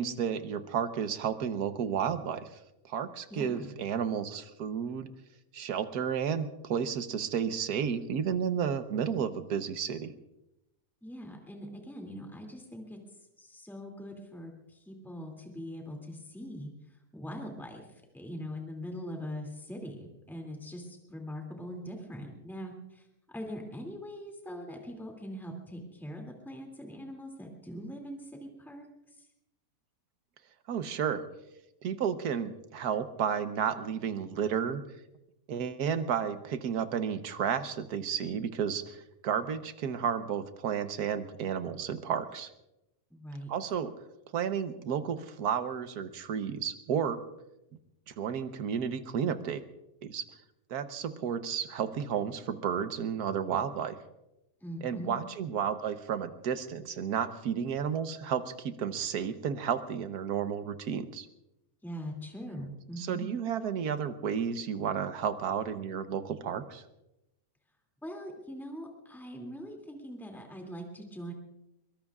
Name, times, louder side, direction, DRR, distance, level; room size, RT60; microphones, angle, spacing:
voice 1, 0.0-2.5 2.9-5.1 5.5-10.1 30.7-31.2 31.8-34.8 35.5-42.5 43.5-43.9 44.3-47.2 48.1-49.6 50.0-50.3 50.7-53.9 54.8-61.3 63.0-66.8, right 7 dB, 85° right, 10 dB, 1.4 m, -32 dB
voice 2, 3.3-3.7 11.0-13.0 13.4-28.8 29.2-29.3 43.1-43.5 54.6-55.2 61.8-63.3 68.0-71.3, equal, ahead, 1 dB, 2.4 m, -42 dB
23.0 x 22.5 x 2.4 m, 0.92 s
omnidirectional pair, 1.6 m